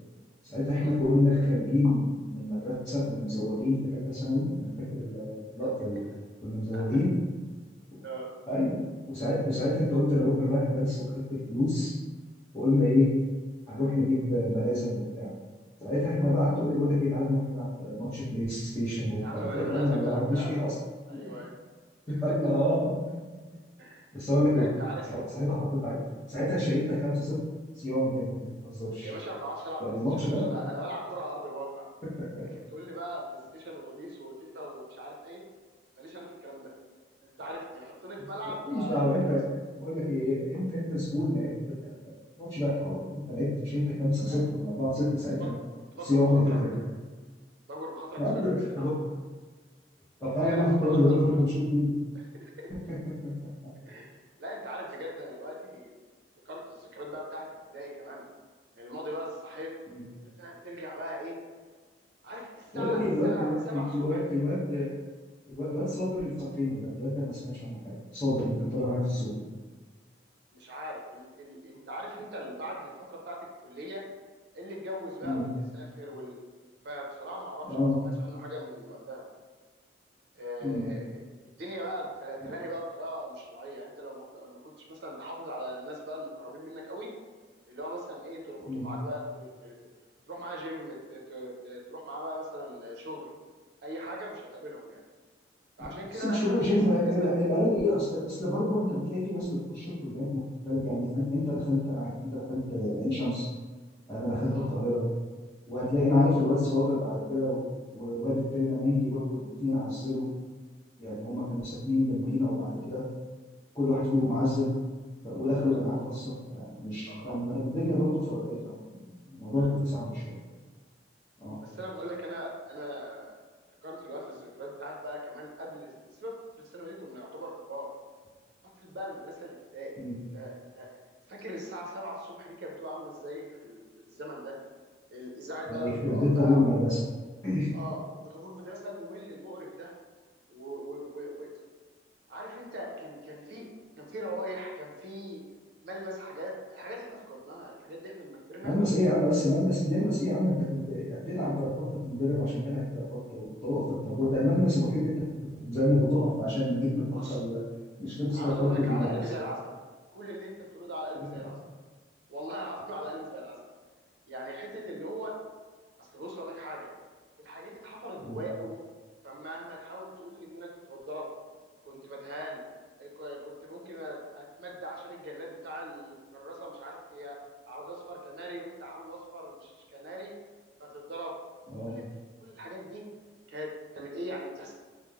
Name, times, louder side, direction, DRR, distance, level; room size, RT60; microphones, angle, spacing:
voice 1, 0.4-6.0 6.4-7.1 8.5-8.7 9.1-11.0 11.3-11.9 12.5-13.1 13.7-15.3 15.8-20.7 21.1-21.3 22.1-23.0 24.1-24.7 25.1-26.0 26.3-27.4 27.8-28.3 28.6-29.1 29.8-30.4 32.3-32.5 38.6-41.5 41.8-45.5 46.0-46.6 48.2-48.9 50.2-51.9 52.9-53.0 53.2-53.3 59.9-60.0 62.7-64.9 65.5-69.3 75.2-75.4 77.6-78.0 80.6-80.8 88.7-88.8 96.1-100.4 100.6-103.4 104.1-105.0 105.7-107.6 107.9-110.2 111.0-113.0 113.7-114.7 115.2-119.0 119.3-120.3 121.4-121.6 130.0-130.1 135.7-137.0 137.4-137.7 148.6-151.7 152.0-155.1 155.6-157.6 158.0-159.1 168.2-168.4 181.7-181.9, left 1 dB, 20° left, -13 dB, 0.8 m, -28 dB
voice 2, 19.2-20.5 21.1-21.5 22.3-22.5 23.8-24.0 24.5-25.1 29.0-31.8 32.5-35.4 35.9-36.7 37.2-39.3 44.2-44.4 45.4-45.6 45.9-46.6 47.7-48.4 50.4-51.4 52.4-52.7 53.8-55.9 56.4-58.2 58.8-59.7 60.0-61.4 62.2-64.2 70.5-74.0 74.5-76.4 76.8-77.7 78.0-79.2 80.3-81.2 81.5-87.1 87.7-89.8 90.3-93.3 93.8-95.0 95.8-96.8 97.0-97.1 104.5-104.7 106.2-106.5 115.7-115.8 117.1-117.4 119.6-119.7 121.6-123.4 123.8-127.9 128.8-130.9 131.3-134.5 135.1-136.8 137.7-139.9 140.5-141.5 142.3-143.7 144.0-145.4 145.8-148.7 157.1-157.4 158.3-159.7 160.1-161.5 162.3-163.6 164.3-165.3 166.0-166.9 167.4-168.8 169.2-171.3 171.8-172.6 173.0-177.4 177.7-180.3 180.8-181.3 181.8-182.1 182.4-183.0 183.5-184.8, equal, 65° right, -1 dB, 0.5 m, -40 dB
3.0 x 2.0 x 2.3 m, 1.4 s
head